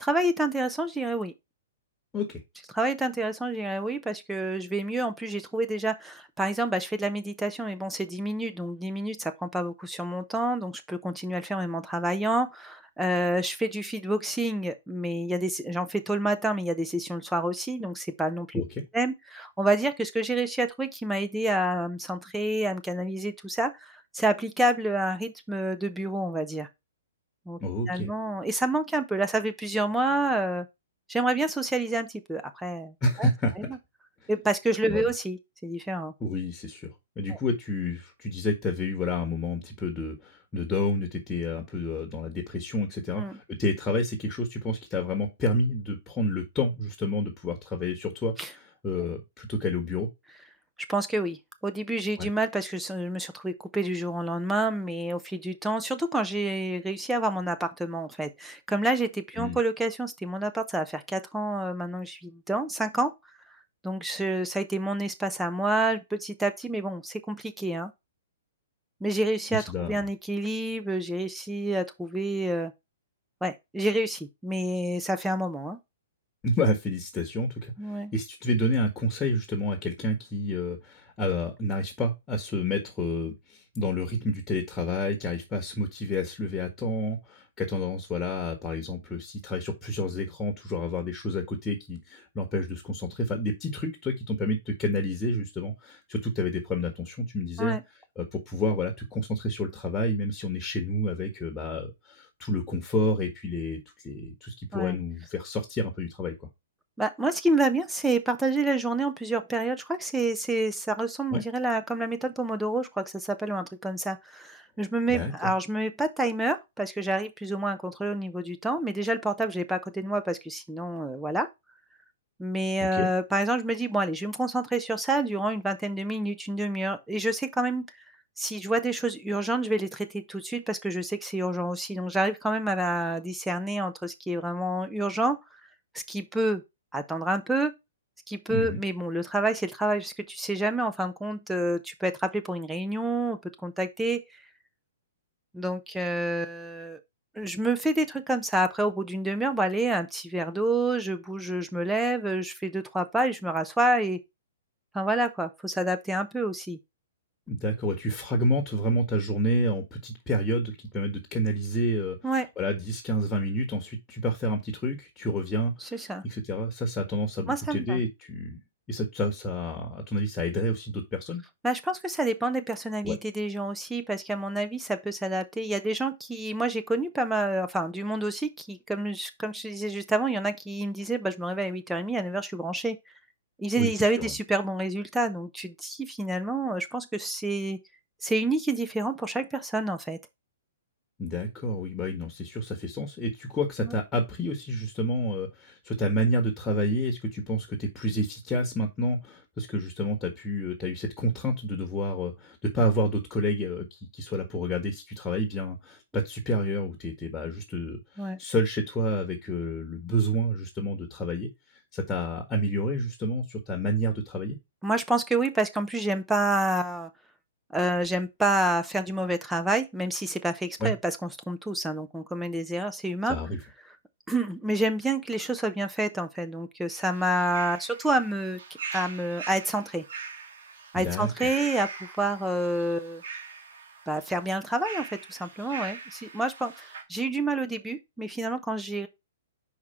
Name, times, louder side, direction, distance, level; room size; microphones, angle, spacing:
voice 1, 0.0-1.3 2.7-18.6 18.9-26.7 27.5-27.6 27.9-30.7 31.1-33.3 33.6-33.7 34.3-36.1 43.2-43.4 48.4-48.5 50.9-63.1 63.8-67.9 69.0-69.6 69.9-72.7 73.4-75.8 77.8-78.1 97.6-97.8 104.7-105.0 107.0-121.5 122.4-127.9 128.4-135.4 135.9-136.6 136.9-137.7 138.3-144.4 145.5-147.0 147.4-154.2 154.9-156.8 162.2-162.5 165.8-166.2 167.5-168.0 171.6-183.0 183.6-187.8 188.2-190.2 193.8-193.9 208.2-208.4 214.8-217.1 217.7-223.4 224.3-228.6 228.9-230.0 230.9-233.2 234.1-239.1, right 1 dB, 5° right, 0.7 m, -28 dB
voice 2, 27.6-28.1 33.0-33.5 34.9-35.1 36.2-36.9 37.1-50.1 52.2-52.3 59.4-59.6 69.5-70.0 76.4-97.8 98.2-106.5 111.3-111.4 115.1-115.3 122.9-123.1 138.5-138.8 157.5-162.2 162.6-168.6 168.9-171.4 173.0-173.2 183.7-184.3 191.2-211.5 211.9-214.6 220.8-220.9 223.3-223.6 230.9-231.3, left 1 dB, 15° left, 1.4 m, -29 dB
sound 1, 226.9-237.0, right 5 dB, 70° right, 2.1 m, -41 dB
5.0 x 4.7 x 4.3 m
hypercardioid pair, 125°, 0 cm